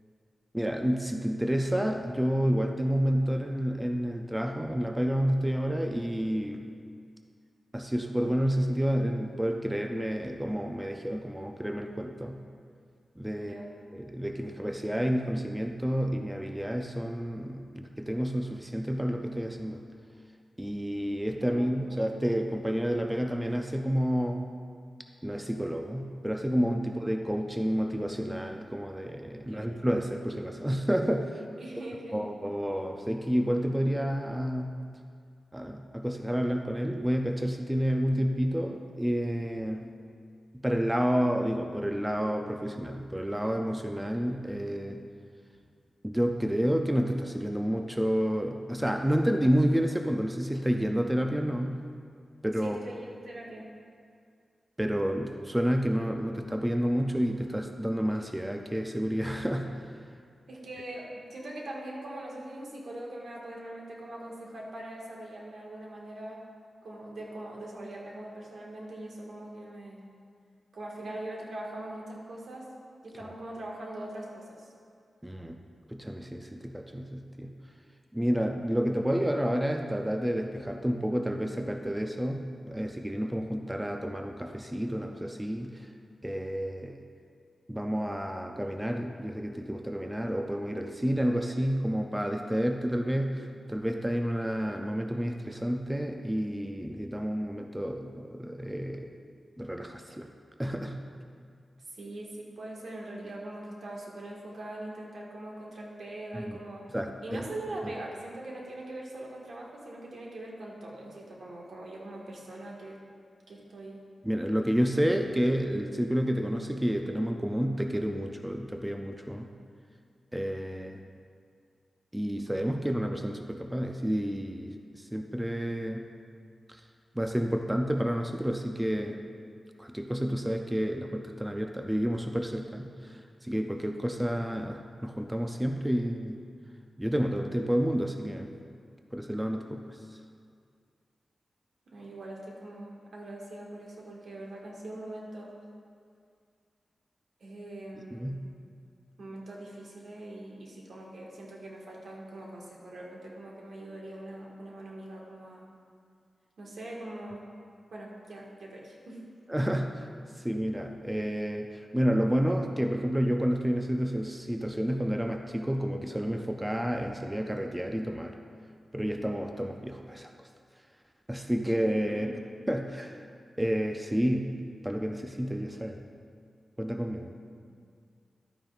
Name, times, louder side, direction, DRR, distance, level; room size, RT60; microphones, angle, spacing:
voice 1, 0.5-6.6 7.7-12.4 13.2-13.6 13.9-19.8 20.6-24.5 25.2-31.4 32.1-34.7 35.5-39.9 40.5-45.0 46.0-51.8 52.4-52.8 54.8-59.7 75.2-75.6 75.9-77.5 78.1-85.9 86.2-87.0 87.7-99.1 99.6-100.3 100.6-101.0 106.3-106.6 106.9-107.4 114.2-119.5 120.3-121.0 122.1-126.0 126.7-126.8 127.2-129.2 129.8-136.4 137.0-138.5 139.1-139.9 148.1-148.4 159.5-159.9 160.4-168.4 168.9-170.3 171.3-172.3 172.7-173.2 173.6-174.5 174.8-176.0 176.8-177.3, equal, 10° right, 4 dB, 0.4 m, -30 dB
voice 2, 13.3-13.7 21.5-21.8 29.4-29.7 31.6-32.3 52.6-53.7 60.5-66.5 66.8-70.1 70.7-72.7 73.0-74.7 101.9-106.8 107.2-113.0 113.5-114.1 141.9-145.7 147.4-148.5 149.2-155.7 156.6-157.5 157.9-159.3 172.1-172.3 177.7-177.8, right 1 dB, 80° right, -3 dB, 1.6 m, -42 dB
11.5 x 9.0 x 2.4 m, 2.2 s
wide cardioid pair, 150°, 0 cm